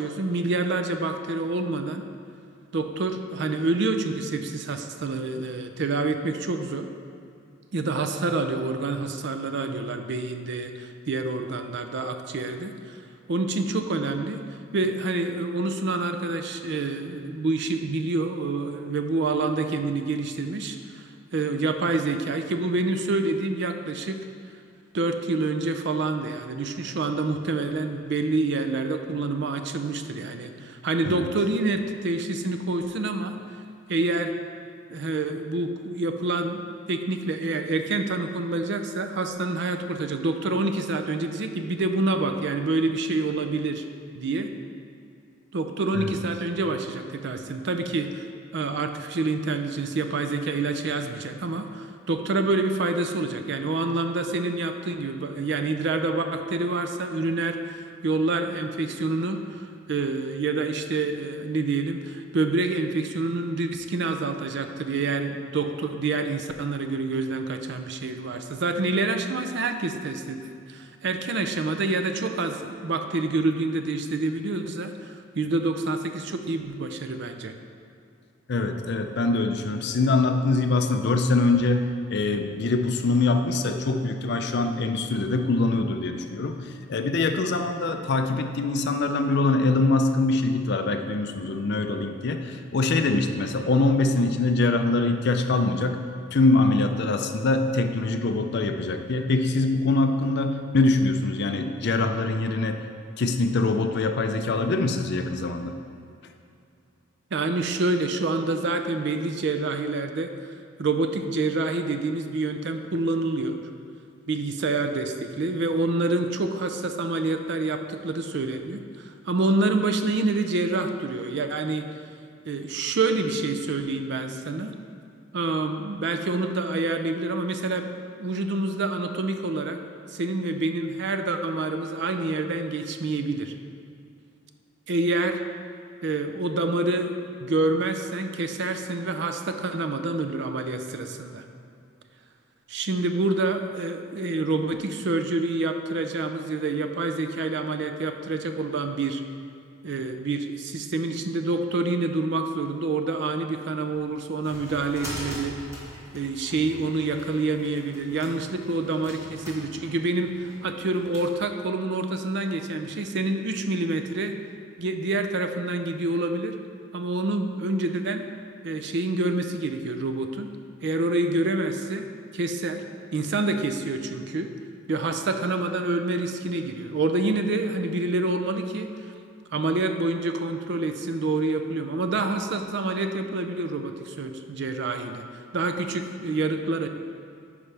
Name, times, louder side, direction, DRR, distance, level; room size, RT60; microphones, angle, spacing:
voice 1, 0.0-2.0 2.7-6.9 7.7-13.0 13.3-14.4 14.7-21.0 21.3-24.2 24.9-33.3 33.9-34.3 34.9-43.8 44.2-44.5 45.5-48.3 48.5-70.4 70.7-77.5 107.3-110.3 110.8-113.7 114.3-121.9 122.5-124.7 125.3-127.9 128.2-129.8 130.1-133.5 134.9-135.4 136.0-141.5 142.7-149.2 149.8-155.5 156.1-164.3 164.8-166.6 166.9-168.2 168.6-170.5 170.8-172.0 172.3-172.8 173.1-174.5 174.9-178.9 179.5-185.2 185.5-186.9, right 2 dB, 60° right, 7 dB, 0.5 m, -27 dB
voice 2, 78.5-81.8 82.1-86.6 86.9-96.0 96.3-102.8 103.2-105.7, left 3 dB, 60° left, 7 dB, 0.5 m, -23 dB
sound 1, 153.9-161.3, equal, 15° right, 1.4 m, -42 dB
9.8 x 5.2 x 3.3 m, 2.5 s
head